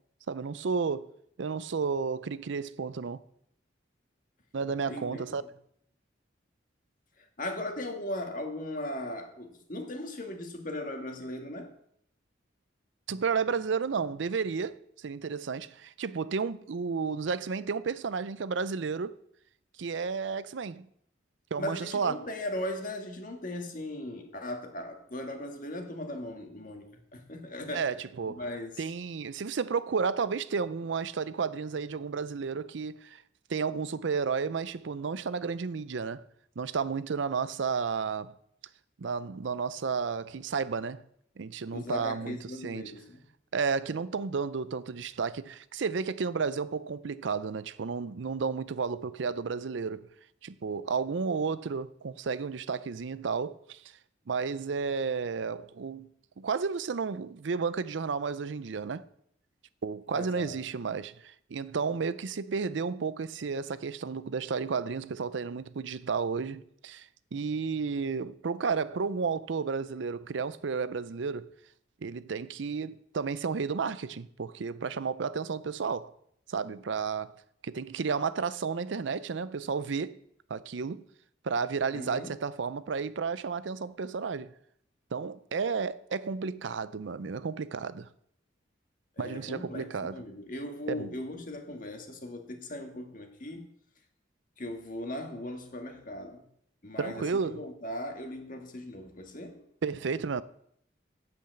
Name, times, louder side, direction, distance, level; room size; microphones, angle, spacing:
voice 1, 0.3-1.1 1.4-3.2 4.5-5.4 13.1-19.1 19.8-20.9 21.5-22.3 27.7-28.5 28.8-33.2 33.5-36.2 36.6-38.3 39.0-41.0 41.4-42.3 42.6-42.9 43.5-50.1 50.4-53.8 54.3-56.1 56.4-59.0 59.8-71.5 72.0-76.1 76.5-77.3 77.6-80.2 80.5-81.0 81.4-84.5 85.1-88.1 89.2-90.2 90.9-91.1 97.0-97.7 99.8-100.4, right 5 dB, 75° right, 0.5 m, -32 dB
voice 2, 4.9-5.2 7.2-11.7 21.6-27.9 28.3-28.7 41.7-43.2 60.1-60.6 81.9-82.3 89.2-93.6 94.6-96.4 96.8-99.6, left 1 dB, 45° left, 1.7 m, -38 dB
8.7 x 8.0 x 7.6 m
head